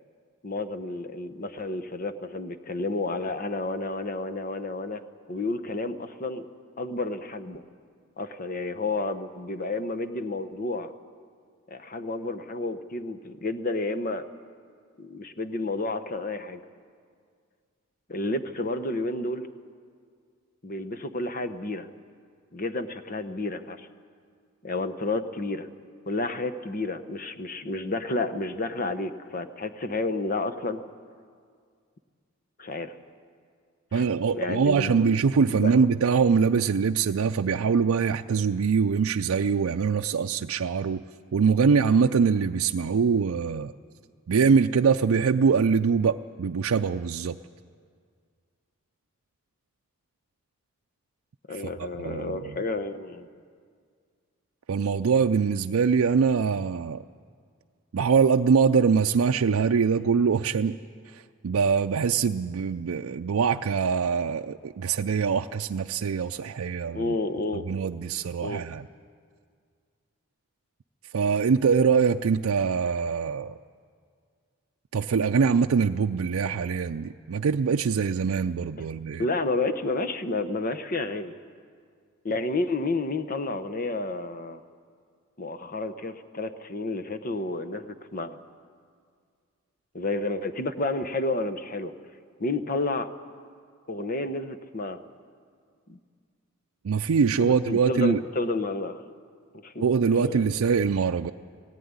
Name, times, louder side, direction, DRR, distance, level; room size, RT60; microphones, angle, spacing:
voice 1, 0.4-5.0 5.3-6.5 6.8-7.6 8.2-10.9 11.7-14.2 15.0-16.6 18.1-19.5 20.6-21.9 22.5-23.9 24.6-25.7 26.1-30.8 32.6-32.9 33.9-34.1 34.3-35.0 35.5-35.7 51.5-53.3 66.9-67.6 68.4-68.6 79.2-81.3 82.2-84.6 85.4-88.4 89.9-91.9 92.4-93.1 93.9-95.0 95.9-96.0 97.4-99.0 99.6-99.8 100.1-100.4, left 2 dB, 40° left, 11 dB, 1.0 m, -30 dB
voice 2, 33.9-41.0 41.3-43.7 44.3-47.4 51.5-52.6 54.7-57.0 57.9-60.8 61.1-67.2 67.5-68.9 71.1-73.6 74.9-79.2 96.8-98.2 99.8-101.3, right 5 dB, 80° right, 6 dB, 0.4 m, -23 dB
18.5 x 18.0 x 9.6 m, 2.1 s
head